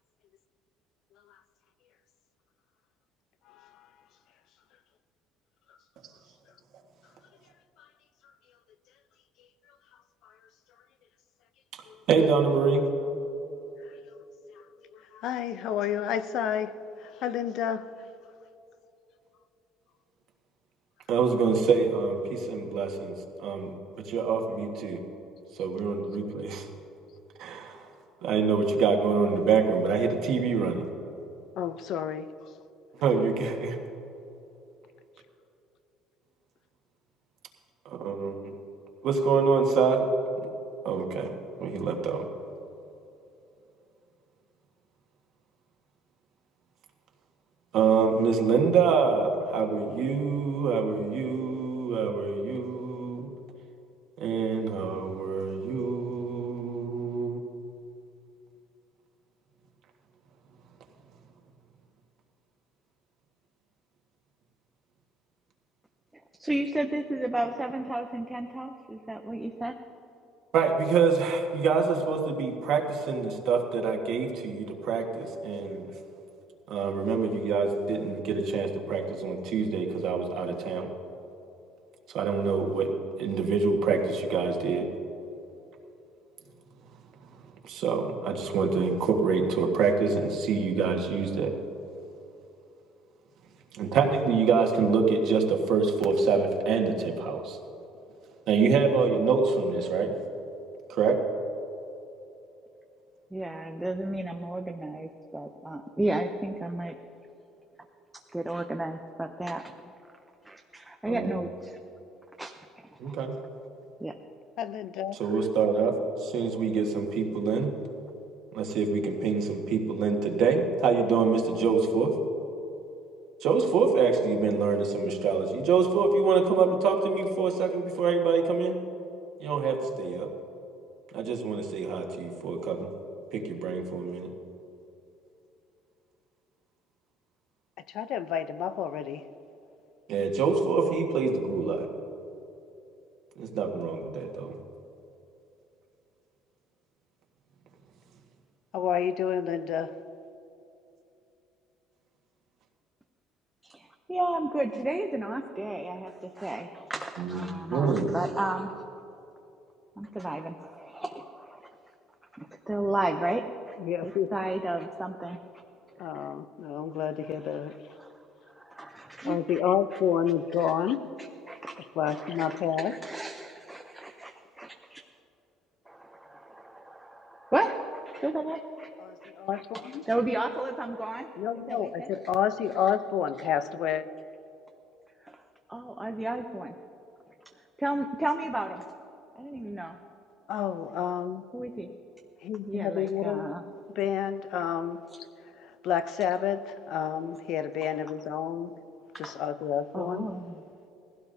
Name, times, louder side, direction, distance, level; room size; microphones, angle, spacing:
voice 1, 3.5-3.9 10.2-10.3 11.9-12.0 14.0-14.2 14.9-17.9 31.6-32.3 114.6-115.2 137.9-139.2 148.7-150.0 163.8-164.3 166.0-167.8 169.2-171.1 172.0-172.9 179.0-180.0 181.4-184.0 190.5-191.4 192.4-195.1 195.6-198.8 199.2-200.3, left 9 dB, 55° left, 0.5 m, -30 dB
voice 2, 12.1-12.9 21.1-23.1 23.4-25.0 25.6-26.7 27.4-27.9 28.2-30.8 33.0-33.8 37.8-38.5 39.0-40.1 40.4-40.5 40.8-41.3 41.6-42.2 47.7-53.3 54.2-57.6 70.5-75.9 76.7-80.9 82.1-84.8 87.6-91.6 93.7-97.6 98.5-100.1 100.9-101.2 111.1-111.4 113.0-113.3 115.2-115.9 116.2-117.7 118.5-122.2 123.4-128.8 129.4-130.3 131.1-132.9 133.3-134.3 140.1-141.9 143.4-144.5 157.2-157.4 157.7-158.2, right 5 dB, 55° right, 1.5 m, -26 dB
voice 3, 66.4-69.7 103.3-107.0 108.3-109.7 110.4-111.8 112.4-113.1 114.0-114.1 115.3-115.5 153.6-158.7 160.0-161.7 162.3-163.8 164.0-165.4 166.1-166.2 168.0-168.1 168.6-169.6 171.5-171.7 172.1-175.0 175.9-178.9 179.2-179.6 180.1-181.3 181.5-182.1 185.2-185.4 185.7-186.7 187.8-188.8 189.4-190.0 191.5-191.9 192.7-193.6 199.1-199.3 199.9-200.6, right 1 dB, 5° right, 0.5 m, -33 dB
19.0 x 16.0 x 2.7 m
cardioid pair, 160°, 0 cm